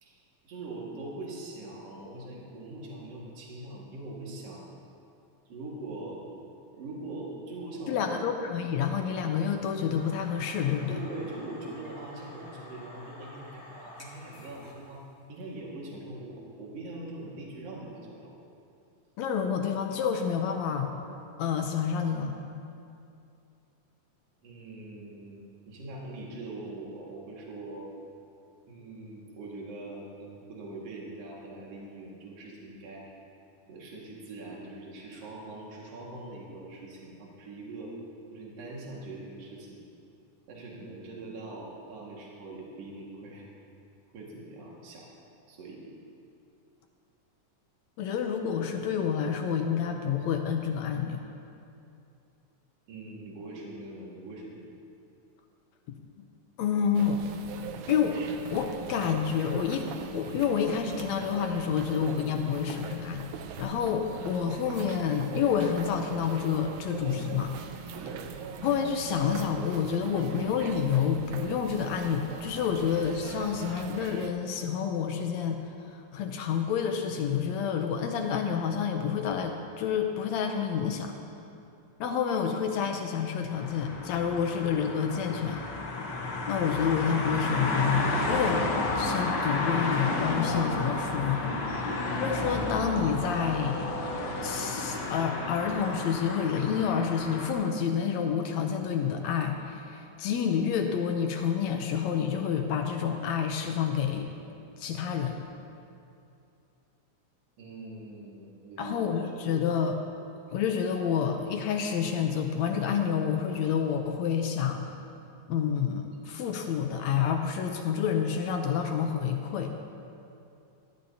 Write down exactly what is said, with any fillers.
就是我都会想，我想我目前好像没有很倾向，因为我会想，如果如果就我想，就两个都可以，然后你两个又都觉得不太合适，对不对？对，就我觉得啊，这样我找对方，那应该啊，他们两个应该也会喜欢上我，我不一定要用这种能力去让对方喜欢上我。那如果对方就是没有办法，呃，喜欢上你呢？嗯，你现在很理智的问我，我会说，嗯，我觉得，嗯，不能违背人家本来的意愿，这种事情应该，呃，顺其自然，就是是双方是双方的一个事情，而不是一个就是你单向决定的事情。但是可能真的到到那时候也不一定会会怎么样想，所以，我觉得如果是对于我来说，我应该不会摁这个按钮。嗯，你不会是因为你为什么呢？嗯，因为我我感觉我一我因为我一开始听到这个话题的时候，我觉得我应该不会是这个按钮。然后我后面，因为我也很早听到过这个这个主题嘛，后面就想了想，我觉得我没有理由不用这个按钮，就是我觉得像喜欢一个人喜欢我是一件很常规的事情，我觉得如果摁下这个按钮，好像也不会带来，就是不会带来什么影响。然后后面我就会加一些假设条件，假如我是一个人格健全，那我觉得我应该不会选这个按钮，因为我之前读过那种关于幸福的书，就是说当你在儿儿童时期或者婴幼儿时期，你父母给予的那种无条件对你的爱，给予你的越多，你成年时候你就会把这种爱释放给其他人。嗯，你然后我就觉得，我就觉得我一开始选择不按这个按钮，我会觉得我会想，嗯，付出我的爱，而不是从这个人身上得到什么回馈。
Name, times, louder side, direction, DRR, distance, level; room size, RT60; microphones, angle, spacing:
voice 1, 0.0-4.6 5.5-6.2 6.7-8.3 10.9-18.4 24.4-27.9 28.7-33.0 33.7-37.9 38.3-39.7 40.5-43.5 44.1-45.1 45.5-45.8 52.9-54.7 67.0-67.3 67.9-68.2 91.4-91.8 107.6-108.9 109.4-109.7 116.2-116.4, right 2 dB, 55° right, -4 dB, 2.8 m, -42 dB
voice 2, 7.9-11.0 19.2-20.9 21.4-22.4 48.0-51.2 55.9-56.0 56.6-57.2 57.9-58.2 58.5-63.3 63.6-67.5 68.6-81.1 82.0-85.7 86.5-88.7 89.0-91.4 92.2-93.9 94.4-104.3 104.8-105.4 108.8-110.0 110.5-115.0 115.5-119.7, left 7 dB, 75° left, 4 dB, 1.8 m, -29 dB
sound 1, 9.9-15.1, left 2 dB, 40° left, 0.6 m, -49 dB
sound 2, 56.9-74.3, right 6 dB, 80° right, 2.1 m, -40 dB
sound 3, 83.5-97.5, left 2 dB, 55° left, 1.2 m, -31 dB
18.0 x 12.5 x 2.8 m, 2.6 s
omnidirectional pair, 3.6 m